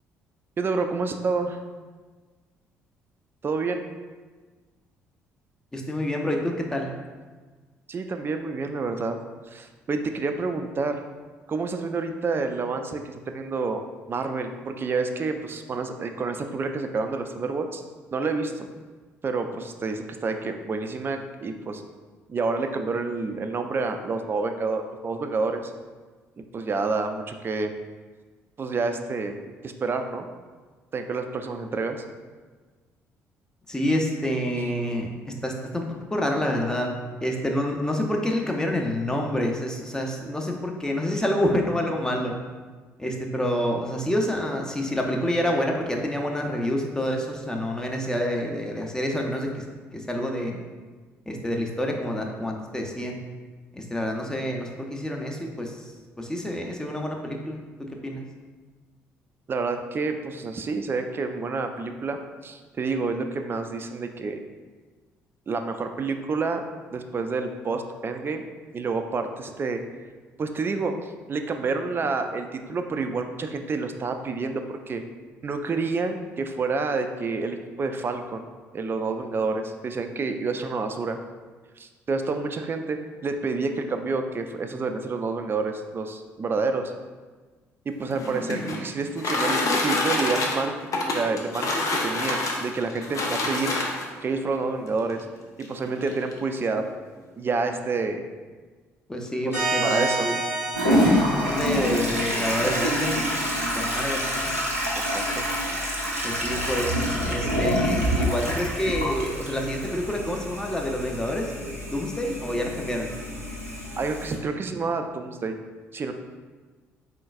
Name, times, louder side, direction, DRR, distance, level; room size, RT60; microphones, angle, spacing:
voice 1, 0.6-1.6 3.4-3.8 7.9-9.2 9.5-11.0 11.5-17.8 18.1-18.7 19.2-21.8 22.3-25.7 26.4-27.7 28.6-29.4 29.6-30.3 30.9-32.0 59.5-64.4 65.5-66.6 66.9-68.4 68.7-69.8 70.4-75.0 75.4-78.5 78.7-81.2 81.8-86.9 87.9-93.7 94.2-95.3 95.6-96.8 97.4-98.3 99.4-100.3 105.1-105.5 106.6-106.8 114.0-115.6 115.9-116.1, right 4 dB, 30° right, 6 dB, 0.4 m, -29 dB
voice 2, 5.7-6.9 33.7-35.8 36.1-36.9 37.2-42.3 43.0-49.6 49.9-50.6 51.3-53.1 53.7-55.8 56.2-57.6 58.0-58.2 99.1-100.4 100.8-103.2 103.7-104.5 106.2-111.5 111.8-113.1, equal, 10° left, 1 dB, 0.7 m, -27 dB
Freezer Ice Bucket, 88.0-94.2 95.1-95.2 95.6-95.7 96.0-96.4, left 2 dB, 45° left, 0.7 m, -27 dB
sound 1, 99.5-102.9, right 2 dB, 90° left, 1.0 m, -29 dB
Toilet flush, 100.8-114.4, equal, 90° right, 0.5 m, -27 dB
4.3 x 3.8 x 2.5 m, 1.4 s
figure-of-eight pair, 50°, 8 cm